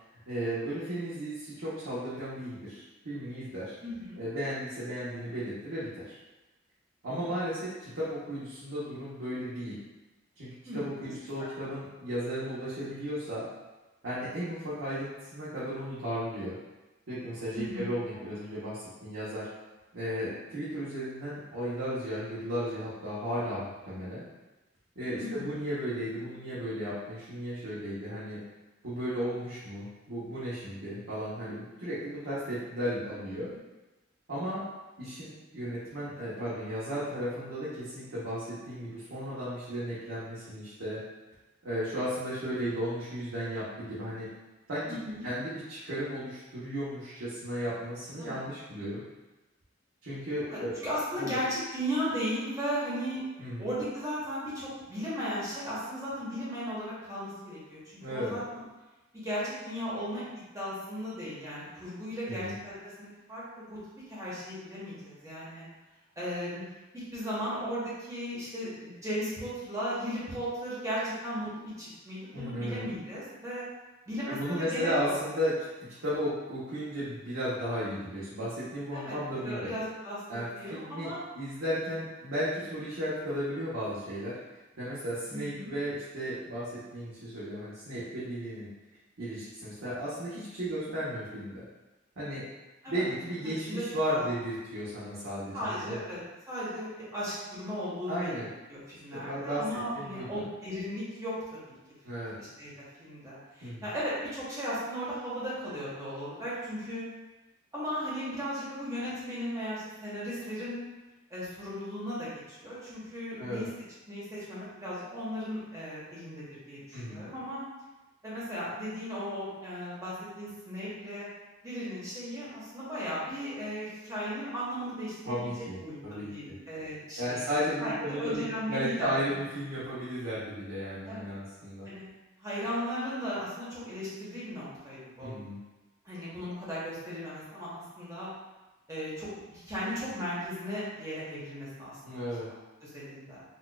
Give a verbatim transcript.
Eee, böyle film dizisi çok saldırgan değildir. Filmini izler, Hı hı. eee, beğendiyse beğendiğini belirtir ve biter. Ama maalesef kitap okuyucusunda durum böyle değil. Çünkü kitap Hımm, okuyucusu nasıl o farklı? kitabın yazarına ulaşabiliyorsa, yani en ufak ayrıntısına kadar onu darlıyor. Sürekli mesela Hı J K. hı. Rowling biraz önce bahsettiğin yazar, eee, Twitter üzerinden aylarca, yıllarca hatta hâlâ muhtemelen, eee, Hı işte, "Bu hı. niye böyleydi, bunu niye böyle yaptın, şu niye şöyleydi, hani, bu böyle olmuş mu, bu bu ne şimdi?" falan, hani, sürekli bu tarz tepkiler alıyor. Ama işin yönetmen, eee, pardon yazar tarafında da kesinlikle bahsettiğin gibi sonradan bir şeylerin eklenmesini, işte, eee, "Şu aslında şöyleydi, onu şu yüzden yaptı." gibi, hani, Hı sanki hı. kendi bir çıkarım oluşturuyormuşçasına yapmasını Evet. yanlış buluyorum. Çünkü, Evet, eee çünkü aslında Hani gerçek dünya değil ve, hani, Hı hı. oradaki zaten birçok bilinmeyen şey aslında zaten bilinmeyen olarak kalması gerekiyor. Çünkü o Evet. zaten bir gerçek dünya olma iddiasında değil. Yani kurguyla Hı hı. gerçek arasındaki fark bu. Bu tabii ki her şeyi bilemeyeceğiz. Yani, emm, hiçbir zaman oradaki, işte, James Potter'la Lily Potter gerçekten mutlu bir çift miydi? Hı Bunu hı. bilemeyeceğiz ve E, bunu bilemesine de mesela gerek yok. aslında kit kitabı ok okuyunca biraz daha iyi biliyorsun. Bahsettiğim konu Evet, tam da bira buydu. birazcık daha Yani sürüklüyor filmi ama izlerken belki soru işareti kalabiliyor bazı şeyler ve mesela Hı Snape hı. ve, işte, bahsettiğin işi söylüyorum, hani, Snape ve Lily'nin ilişkisi mesela aslında hiçbir şey göstermiyor filmde. Hani, Evet, belli ki bir öncesinde geçmiş çok var az dedirtiyor sana sadece, Sadece hani evet, sadece bir aşk durumu olduğu Aynen. belirtiliyor İşte, ba filmlerde ama, bahsettiğim hani, o buydu. derinlik yok tabii ki f Evet. k şeyde, filmde. Hı Ya, hı. evet, birçok şey aslında orada havada kalıyor doğal olarak çünkü ama, hani, birazcık da bu yönetmenin veya, işte, senaristlerin, eee, sorumluluğuna da geçiyor. Çünkü neyi Evet. seçip neyi seçmemek birazcık onların, eee, elindedir diye Hı hı. düşünüyorum ama, eee, mesela dediğin o, eee, bahsettiğin Snape'le Lily'nin şeyi aslında bayağı bir, eee, hikâyenin anlamını Tabii değiştirebilecek ki, boyutta tabii bir, ki. eee, Yani, şeydi. sadece bu Belki de konuda bir belki öncelenmeliydi ayrı bir aslında. film yapabilirlerdi bile yani, Evet. hani, aslında. Hani, hayranların da aslında çok eleştirdiği bir noktaydı Hı bu. hı. Hani, bunun bu kadar gösterilmemesi ama aslında, eee, çok hikâyenin çok merkezine bir yere evrilmesi aslında Evet. kitap özelinde.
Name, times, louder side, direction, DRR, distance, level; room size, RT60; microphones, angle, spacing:
voice 1, 0.3-3.7 4.2-6.2 7.0-9.8 10.4-13.5 14.0-16.5 17.1-19.5 19.9-24.2 25.0-28.4 28.8-33.5 34.3-34.6 35.0-41.0 41.6-44.3 44.7-45.0 45.2-49.0 50.0-50.7 51.2-51.4 53.4-53.7 58.0-58.4 62.3-62.5 72.3-72.8 74.3-75.5 75.9-79.7 80.3-88.7 89.2-91.6 92.2-92.4 92.9-96.0 98.1-98.5 99.1-100.4 102.0-102.3 103.6-103.9 113.4-113.7 116.9-117.2 125.2-126.6 127.2-128.4 128.7-131.9 135.2-135.6 142.0-142.5, equal, 90° right, -11 dB, 0.9 m, -35 dB
voice 2, 3.8-4.2 5.1-5.3 10.7-11.1 17.5-18.3 25.2-25.5 33.3-33.6 44.9-45.3 48.2-48.4 50.4-53.2 53.6-57.8 58.1-58.6 59.1-60.2 60.5-65.6 66.2-66.6 66.9-73.6 74.1-74.9 78.9-79.1 79.4-81.2 85.3-85.7 90.6-91.0 92.8-93.0 93.7-93.8 94.1-94.2 95.5-96.2 96.5-98.4 98.7-101.7 102.4-102.7 103.0-107.0 107.7-110.8 111.3-113.7 114.1-117.6 118.2-121.3 121.6-125.5 125.8-129.1 131.1-131.3 131.8-132.1 132.4-135.4 136.0-138.3 138.9-142.2 142.8-143.4, equal, 15° right, -9 dB, 1.0 m, -36 dB
4.2 x 2.4 x 2.3 m, 1.1 s
head